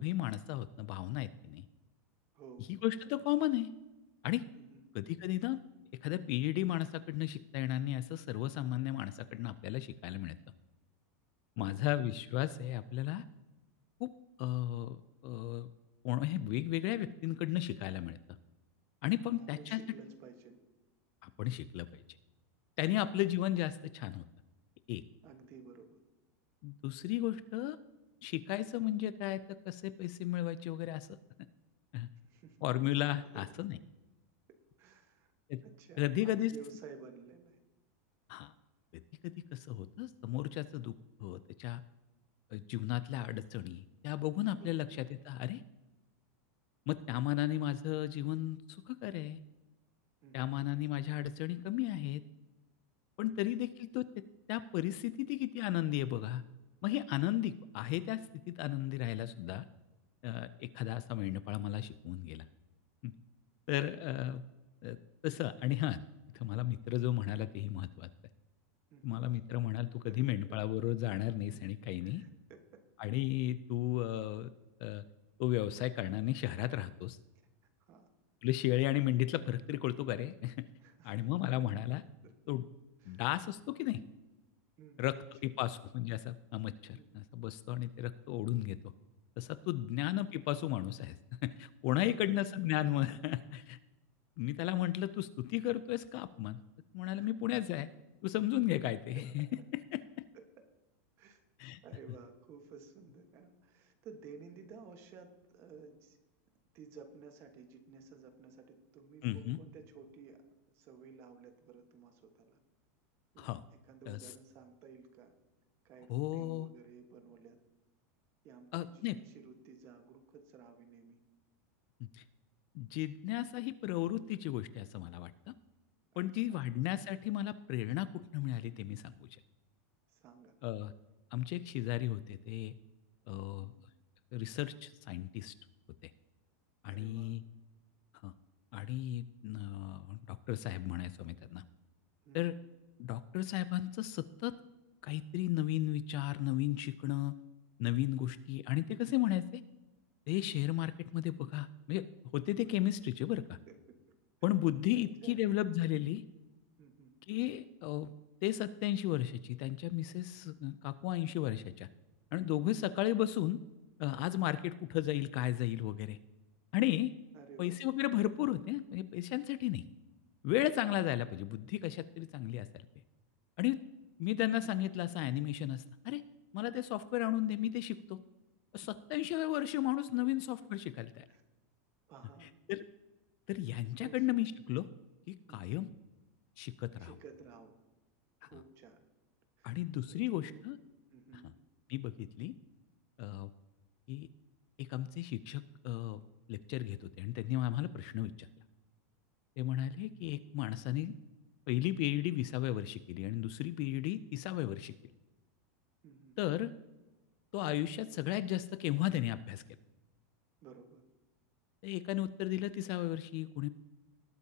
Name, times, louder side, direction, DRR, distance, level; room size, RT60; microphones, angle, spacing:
voice 1, 0.0-1.6 2.7-3.7 4.2-4.4 4.9-5.6 6.0-10.4 11.6-13.2 14.0-14.1 14.4-15.7 16.0-18.4 19.0-19.8 21.2-22.0 22.8-24.2 24.9-25.0 26.6-27.8 28.2-31.1 31.9-32.1 32.6-33.8 35.5-35.6 36.0-36.5 38.3-38.5 38.9-40.9 41.2-41.8 42.5-45.6 46.9-49.4 50.3-52.2 53.2-54.2 54.5-56.4 56.8-59.7 60.2-62.4 63.0-63.1 63.7-64.4 64.8-65.0 65.2-66.0 66.3-68.1 69.0-72.2 73.0-74.5 74.8-75.0 75.4-77.2 78.4-80.7 81.0-82.0 82.5-82.6 83.1-84.0 85.0-85.2 85.4-88.8 89.4-91.2 91.4-93.8 94.4-96.6 96.9-97.9 98.2-99.5 99.7-100.3 101.6-101.8 109.2-109.6 113.4-113.6 114.1-114.2 116.1-116.7 118.7-119.2 122.0-122.2 122.7-125.5 126.2-128.1 128.3-129.3 130.6-130.9 131.3-132.7 133.3-133.7 134.3-135.5 136.0-136.1 136.8-137.4 138.2-138.3 138.7-141.6 142.3-142.5 143.0-144.5 145.0-147.3 147.8-149.6 150.3-152.1 152.3-153.6 154.4-156.2 157.3-158.1 158.4-161.9 162.3-163.6 164.0-166.2 166.7-167.1 167.6-169.8 170.4-172.7 173.6-173.8 174.2-176.2 176.5-178.2 178.7-181.3 182.7-182.8 183.5-184.9 185.3-185.9 186.6-187.1 189.6-190.8 191.9-192.5 193.2-193.5 194.1-194.3 194.8-196.2 196.5-198.5 199.6-201.1 201.7-204.9 206.4-206.7 207.5-209.6 211.8-213.7, left 15 dB, 40° left, 16 dB, 0.3 m, -34 dB
voice 2, 2.3-2.7 4.5-4.8 11.6-11.8 19.2-20.6 22.9-23.0 25.2-26.0 32.2-32.6 33.2-33.5 34.8-35.3 35.6-37.6 44.6-44.8 50.2-50.6 53.2-53.6 68.9-69.2 70.1-70.3 72.0-72.6 77.9-78.1 80.8-81.3 82.2-82.3 83.0-83.2 84.8-85.5 86.9-87.1 87.7-87.8 89.6-89.9 91.9-92.4 97.2-97.3 99.1-99.2 100.3-100.4 101.2-101.4 101.8-106.2 106.7-110.5 110.7-112.6 113.3-113.5 113.8-115.3 115.8-117.6 118.4-121.2 126.1-126.6 130.1-130.7 133.3-133.7 136.9-137.4 142.2-142.6 148.1-148.3 153.7-153.8 154.9-155.4 156.8-157.1 162.5-162.7 167.3-167.8 178.8-178.9 181.3-181.4 182.1-182.5 184.0-184.4 185.5-185.8 187.0-187.8 188.4-189.0 189.6-189.8 190.1-190.7 191.1-191.5 206.0-206.3 210.6-211.0, right 6 dB, 30° right, 6 dB, 1.3 m, -54 dB
19.5 x 8.3 x 2.8 m, 1.0 s
supercardioid pair, 165°, 9 cm